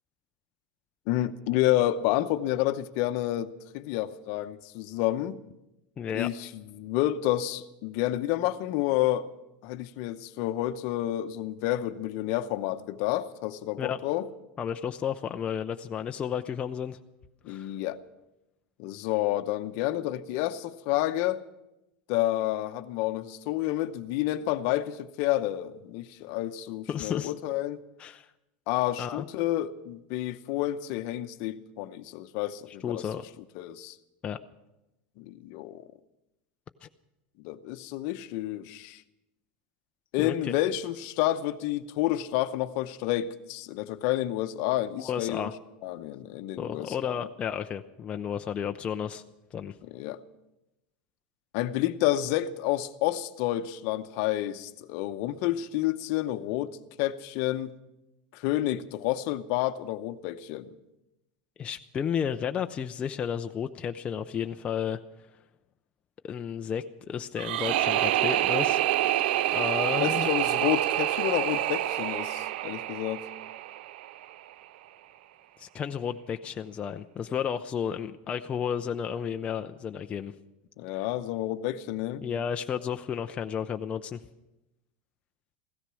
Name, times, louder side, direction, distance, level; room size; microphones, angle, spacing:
voice 1, 1.1-5.4 6.1-9.3 9.6-14.3 17.4-18.0 18.8-21.4 22.1-27.8 28.7-33.1 33.6-34.0 35.2-35.9 37.4-39.0 40.1-45.5 45.8-47.2 49.9-50.2 51.5-57.7 58.3-60.8 70.0-73.3 80.8-82.2, left 14 dB, 55° left, 0.8 m, -29 dB
voice 2, 6.0-6.3 13.8-14.0 14.6-17.0 17.5-17.7 26.9-27.3 28.0-28.3 29.0-29.2 32.8-33.3 34.2-34.4 36.8-36.9 40.2-40.5 45.0-45.5 46.6-49.2 49.5-49.8 61.6-65.0 66.2-68.8 69.2-70.3 75.6-80.3 82.2-84.2, left 8 dB, 20° left, 0.5 m, -32 dB
sound 1, 67.4-74.3, right 14 dB, 80° right, 0.5 m, -27 dB
16.0 x 13.5 x 6.2 m
supercardioid pair, 145°, 5 cm